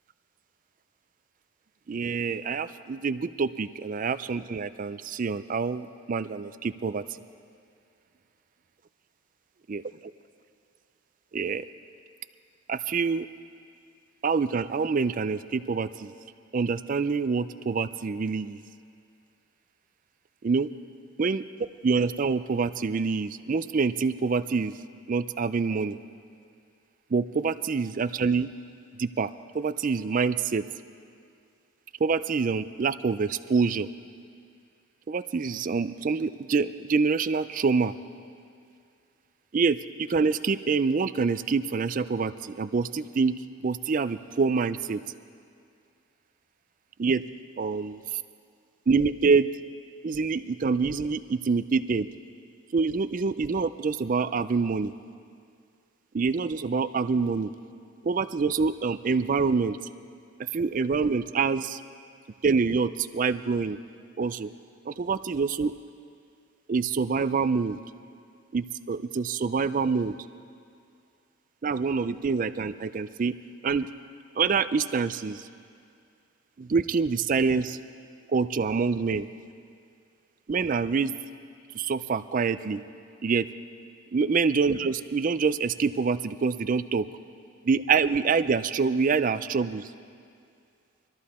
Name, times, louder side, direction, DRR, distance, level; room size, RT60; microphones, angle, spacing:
voice 1, 1.9-7.0 9.7-9.8 11.3-11.6 12.7-13.3 14.2-16.1 16.5-18.6 20.4-20.7 21.2-21.4 21.8-24.7 25.1-26.0 27.1-28.5 29.0-29.3 29.5-30.6 32.0-33.9 35.1-37.9 39.5-43.3 43.6-45.0 47.0-47.2 47.6-48.0 48.9-49.5 50.0-52.1 52.7-54.9 56.1-57.5 58.0-59.8 60.5-61.8 62.4-63.8 64.2-64.5 64.9-65.7 66.7-67.8 68.5-70.2 71.6-73.4 73.6-73.9 74.4-75.4 76.6-77.8 78.3-79.3 80.5-81.1 81.7-82.8 83.2-83.5 84.1-87.1 87.7-89.8, right 5 dB, 40° right, 13 dB, 0.3 m, -26 dB
21.5 x 13.5 x 4.2 m, 2.3 s
head